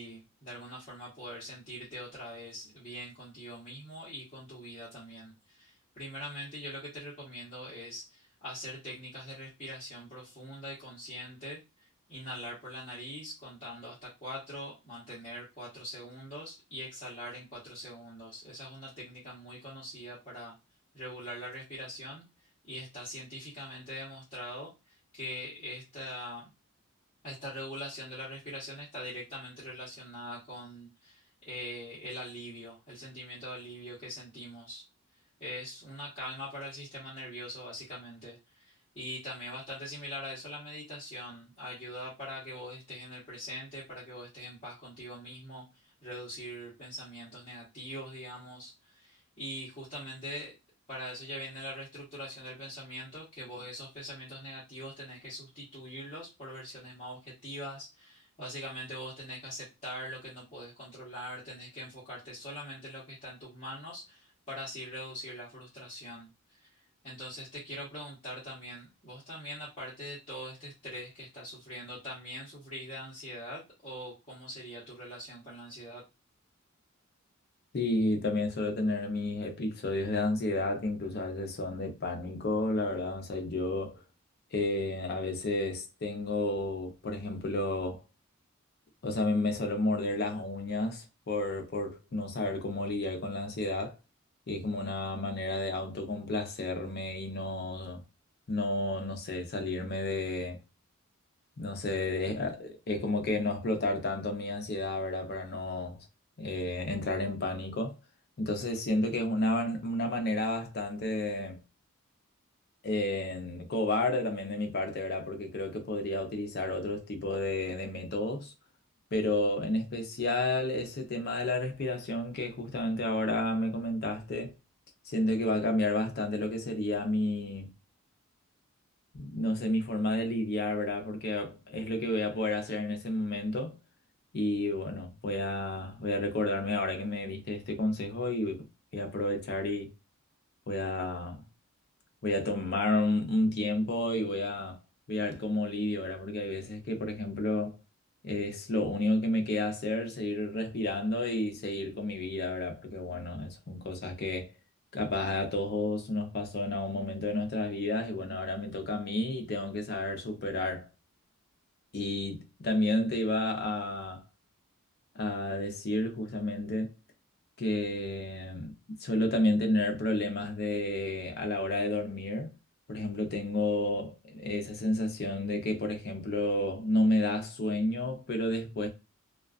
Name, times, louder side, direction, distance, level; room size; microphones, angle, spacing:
voice 1, 0.0-20.5 20.9-22.2 22.7-26.5 27.2-34.9 35.4-50.5 50.9-66.7 67.0-76.0, equal, 30° left, 0.9 m, -43 dB
voice 2, 77.7-84.0 84.5-88.0 89.0-94.0 94.5-98.0 98.5-100.6 101.6-106.0 106.4-108.0 108.4-111.6 112.8-118.5 119.1-124.5 125.1-127.7 129.1-133.7 134.3-138.6 138.9-139.9 140.7-141.4 142.2-144.8 145.1-147.8 148.2-154.5 154.9-160.9 161.9-164.2 165.1-166.9 167.6-168.7 169.0-172.5 172.9-178.9, left 1 dB, 50° left, 0.5 m, -31 dB
2.3 x 2.3 x 2.3 m
head